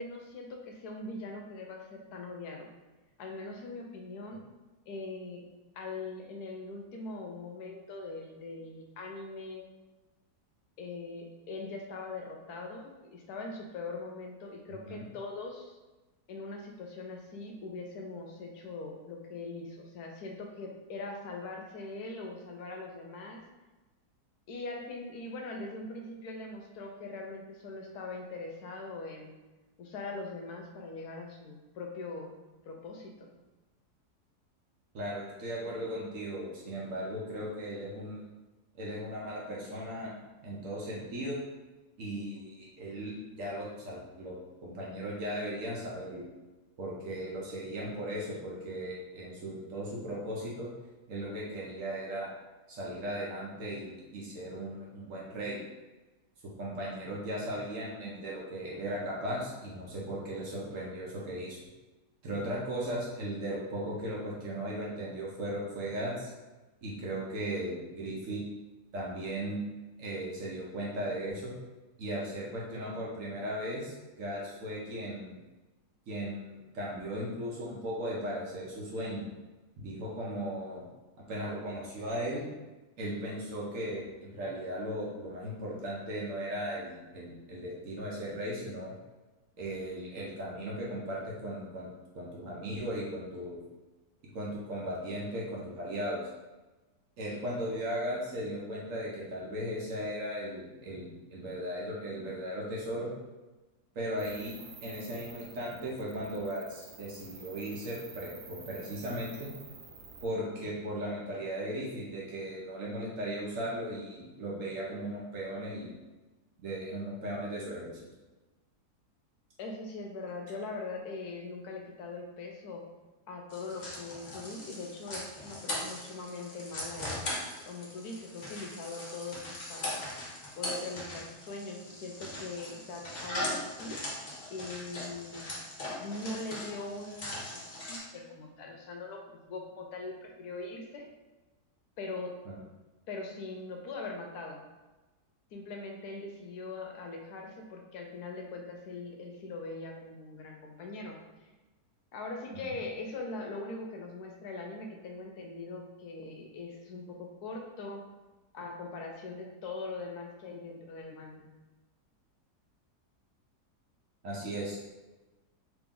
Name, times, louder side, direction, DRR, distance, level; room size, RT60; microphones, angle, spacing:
voice 1, 0.0-2.7 3.2-4.4 4.9-5.4 5.7-9.6 10.8-15.8 16.3-23.4 24.5-29.3 29.8-32.3 32.7-33.3 119.6-122.8 123.3-127.3 127.7-130.1 130.5-134.0 134.5-135.4 136.0-141.1 142.0-142.4 143.1-144.6 145.5-151.5 152.1-158.0 158.5-161.5, left 3 dB, 75° left, 2 dB, 1.1 m, -41 dB
voice 2, 34.9-38.2 38.7-40.1 40.4-41.4 42.0-44.4 44.6-46.2 46.8-50.7 51.1-52.3 52.7-55.6 56.6-61.6 62.2-66.3 66.8-68.4 68.9-69.6 70.0-71.5 72.0-75.4 76.1-79.3 79.8-80.8 81.2-82.5 83.0-88.9 89.6-91.9 92.1-93.6 94.3-96.2 97.2-103.1 103.9-104.5 104.8-109.5 110.2-115.9 116.6-118.0 142.5-142.6 152.7-152.8 164.2-164.8, equal, 60° right, -5 dB, 1.1 m, -37 dB
sound 1, 104.2-110.3, right 4 dB, 75° right, 1.2 m, -50 dB
sound 2, 123.5-138.0, left 1 dB, 40° left, 0.7 m, -40 dB
3.1 x 3.0 x 3.6 m, 1.1 s
omnidirectional pair, 1.8 m